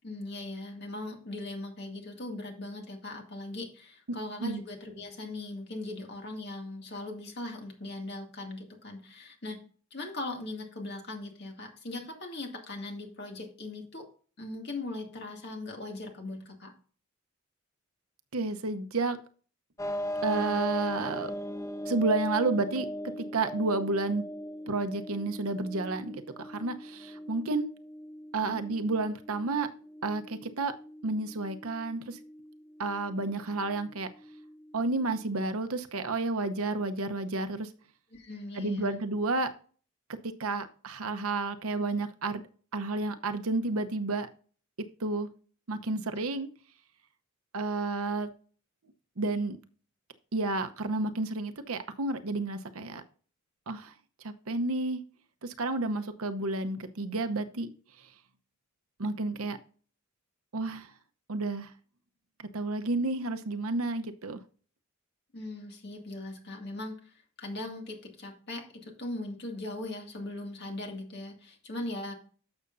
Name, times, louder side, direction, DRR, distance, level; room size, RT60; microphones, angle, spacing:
voice 1, 0.0-9.6 9.9-14.1 14.4-16.7 28.4-28.6 38.1-39.0 46.1-46.4 65.3-72.1, left 2 dB, 50° left, 2 dB, 2.2 m, -39 dB
voice 2, 18.3-19.2 20.2-21.3 21.9-24.2 24.7-27.7 28.3-29.7 30.0-30.7 31.0-32.2 32.8-34.1 34.7-37.7 38.5-39.5 40.2-42.4 42.7-44.3 45.0-45.3 45.7-46.5 47.5-48.3 49.2-49.6 50.3-53.0 53.7-53.9 54.2-55.0 55.4-57.7 59.0-59.6 60.5-60.9 61.3-61.7 62.4-64.4, right 3 dB, 80° right, 8 dB, 0.9 m, -31 dB
sound 1, 19.8-35.2, equal, 15° left, 0.4 m, -40 dB
11.5 x 6.7 x 2.6 m, 0.40 s
head